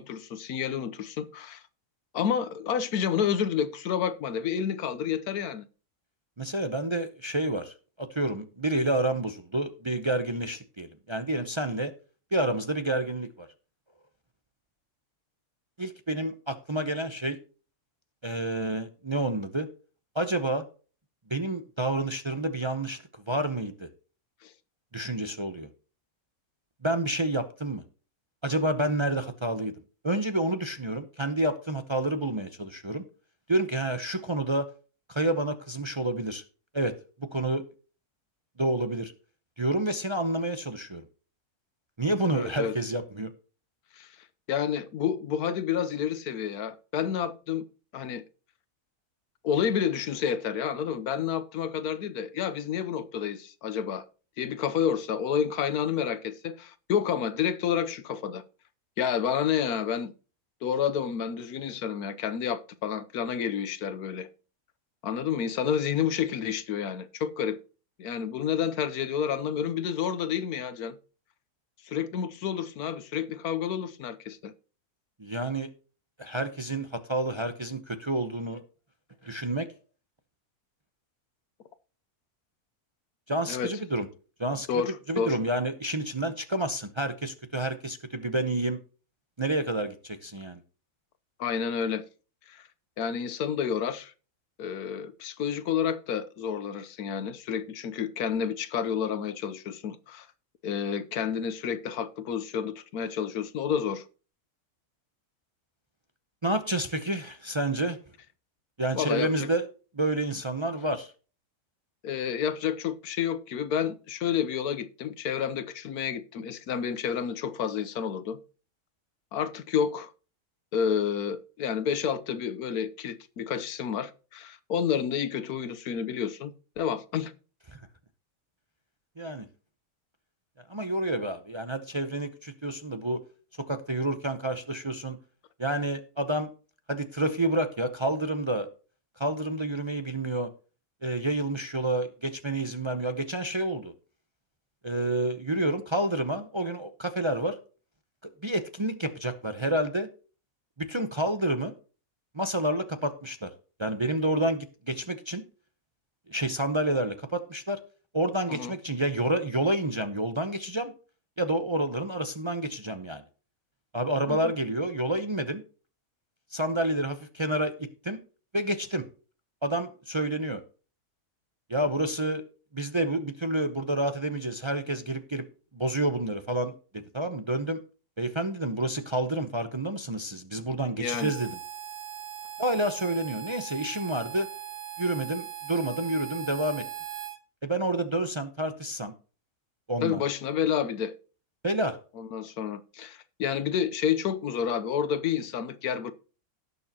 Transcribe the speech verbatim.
unutursun, sinyali unutursun. Ama aç bir camını, özür dile, kusura bakma de. Bir elini kaldır yeter yani. Mesela bende şey var. Atıyorum biriyle aram bozuldu. Bir gerginleştik diyelim. Yani diyelim senle bir aramızda bir gerginlik var. İlk benim aklıma gelen şey ee, ne onun adı? Acaba benim davranışlarımda bir yanlışlık var mıydı düşüncesi oluyor. Ben bir şey yaptım mı? Acaba ben nerede hatalıydım? Önce bir onu düşünüyorum. Kendi yaptığım hataları bulmaya çalışıyorum. Diyorum ki ha, şu konuda Kaya bana kızmış olabilir. Evet, bu konuda olabilir diyorum ve seni anlamaya çalışıyorum. Niye bunu Evet, evet. herkes yapmıyor? Yani bu bu hadi biraz ileri seviye ya. Ben ne yaptım, hani olayı bile düşünse yeter ya, anladın mı? Ben ne yaptığıma kadar değil de ya biz niye bu noktadayız acaba diye bir kafa yorsa, olayın kaynağını merak etse. Yok, ama direkt olarak şu kafada. Ya bana ne ya, ben doğru adamım, ben düzgün insanım ya, kendi yaptı falan plana geliyor işler böyle. Anladın mı? İnsanların zihni bu şekilde işliyor yani. Çok garip. Yani bunu neden tercih ediyorlar anlamıyorum. Bir de zor da değil mi ya Can? Sürekli mutsuz olursun abi. Sürekli kavgalı olursun herkesle. Yani herkesin hatalı, herkesin kötü olduğunu düşünmek can sıkıcı bir Evet. durum. Can sıkıcı Zor. bir Zor. durum. Yani işin içinden çıkamazsın. Herkes kötü, herkes kötü, bir ben iyiyim. Nereye kadar gideceksin yani? Aynen öyle. Yani insanı da yorar. Ee, psikolojik olarak da zorlanırsın yani. Sürekli, çünkü kendine bir çıkar yol aramaya çalışıyorsun. Ee, kendini sürekli haklı pozisyonda tutmaya çalışıyorsun. O da zor. Ne yapacağız peki sence? Yani Vallahi yapacak çevremizde böyle insanlar var. e, yapacak çok bir şey yok gibi. Ben şöyle bir yola gittim. Çevremde küçülmeye gittim. Eskiden benim çevremde çok fazla insan olurdu. Artık yok. Ee, yani beş altta bir böyle kilit birkaç isim var. Onların da iyi kötü huyunu suyunu biliyorsun. Devam. Yani. Yani ama yoruyor be abi. Yani hadi çevreni küçültüyorsun da bu sokakta yürürken karşılaşıyorsun. Yani adam hadi trafiği bırak ya, kaldırımda kaldırımda yürümeyi bilmiyor. E, yayılmış yola geçmene izin vermiyor. Geçen şey oldu. E, Yürüyorum kaldırıma. O gün o kafeler var. Bir etkinlik yapacaklar herhalde. Bütün kaldırımı masalarla kapatmışlar. Yani benim de oradan git- geçmek için şey sandalyelerle kapatmışlar. Oradan Hı hı. geçmek için ya yola, yola ineceğim, yoldan geçeceğim ya da o oraların arasından geçeceğim yani. Abi Hı arabalar hı. geliyor, yola inmedim. Sandalyeleri hafif kenara ittim ve geçtim. Adam söyleniyor. Ya burası biz de bu- bir türlü burada rahat edemeyeceğiz. Herkes girip girip bozuyor bunları falan dedi, tamam mı? Döndüm. Beyefendi dedim, burası kaldırım, farkında mısınız siz? Biz buradan Yani geçeceğiz dedim. Hala söyleniyor. Neyse işim vardı. Yürümedim, durmadım, yürüdüm, devam ettim. E ben orada dönsem, tartışsam tabii onunla. başına bela bir de Bela. ondan sonra. Yani bir de şey çok mu zor abi? Orada bir insanlık yer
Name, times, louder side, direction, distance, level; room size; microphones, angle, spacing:
voice 1, 0.0-1.6 2.1-5.7 24.4-24.5 42.3-42.7 44.0-44.1 44.5-47.7 47.9-48.2 49.4-54.0 54.4-58.4 59.0-60.1 60.6-64.3 65.0-67.6 68.0-71.0 71.8-74.5 83.5-83.7 84.7-85.4 91.4-92.0 92.5-92.6 93.0-94.1 94.6-100.3 100.6-104.0 108.9-109.5 112.0-118.4 119.3-120.1 120.7-127.3 158.5-158.7 164.3-164.5 181.0-181.3 190.0-191.1 192.2-196.1, left 8 dB, 85° left, 1.3 m, -29 dB
voice 2, 6.4-11.9 12.3-13.5 15.8-17.4 18.2-19.7 20.1-20.6 21.3-23.9 24.9-25.7 26.8-27.8 28.4-29.7 30.0-33.0 33.5-34.7 35.1-36.4 36.7-37.6 38.6-39.1 39.6-41.0 42.0-43.3 75.2-75.7 76.2-78.6 79.2-79.7 83.3-84.1 84.4-88.8 89.4-90.6 106.4-108.0 108.8-109.7 109.9-111.1 129.2-129.5 130.7-133.2 133.7-135.2 135.6-136.5 136.9-138.7 139.2-140.5 141.0-143.9 144.8-147.6 148.4-150.1 150.8-151.7 152.3-153.5 153.8-155.4 156.3-157.8 158.1-160.9 161.4-163.2 163.9-165.6 166.5-168.2 168.5-169.0 169.6-170.6 171.7-172.4 172.7-175.4 175.7-177.8 178.2-181.6 182.6-184.5 185.0-186.9 187.6-189.1 189.9-190.2 191.6-192.0, right 1 dB, 25° right, 0.6 m, -29 dB
Harmonica, 181.0-187.4, right 10 dB, 45° right, 1.2 m, -40 dB
17.5 x 6.9 x 2.9 m
omnidirectional pair, 1.5 m